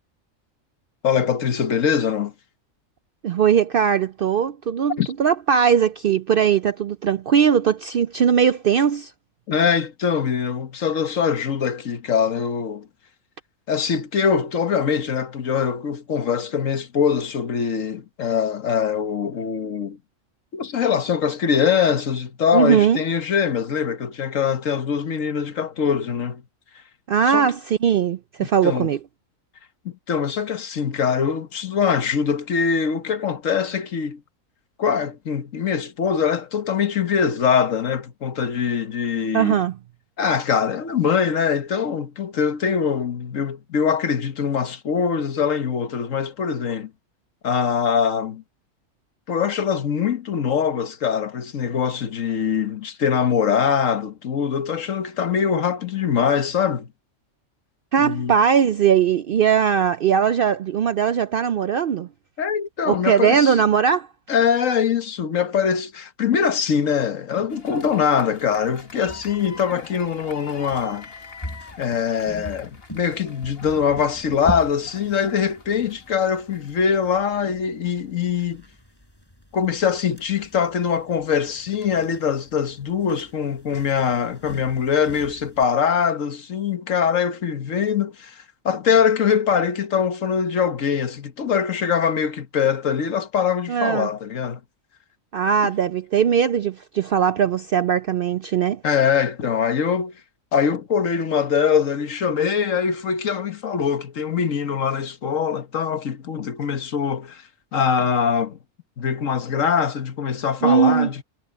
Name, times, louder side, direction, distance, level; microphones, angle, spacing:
voice 1, 1.0-2.3 5.0-5.1 9.5-12.9 13.7-20.0 20.5-26.4 27.3-27.5 28.4-28.9 29.8-34.2 34.8-39.6 40.2-46.9 47.4-48.4 49.3-56.9 58.0-58.4 62.4-63.5 64.3-71.1 71.8-78.6 79.5-94.6 98.8-100.1 100.5-107.4 107.7-108.6 109.0-111.2, left 7 dB, 70° left, 1.5 m, -23 dB
voice 2, 3.2-9.1 22.5-23.0 27.1-29.0 39.3-39.7 57.9-62.1 62.8-64.1 93.7-94.1 95.3-98.8 110.6-111.1, right 7 dB, 65° right, 0.5 m, -19 dB
sound 1, 67.5-76.8, left 4 dB, 45° left, 1.8 m, -45 dB
Creaking Footsteps, 68.5-85.6, equal, 15° left, 7.2 m, -41 dB
omnidirectional pair, 1.4 m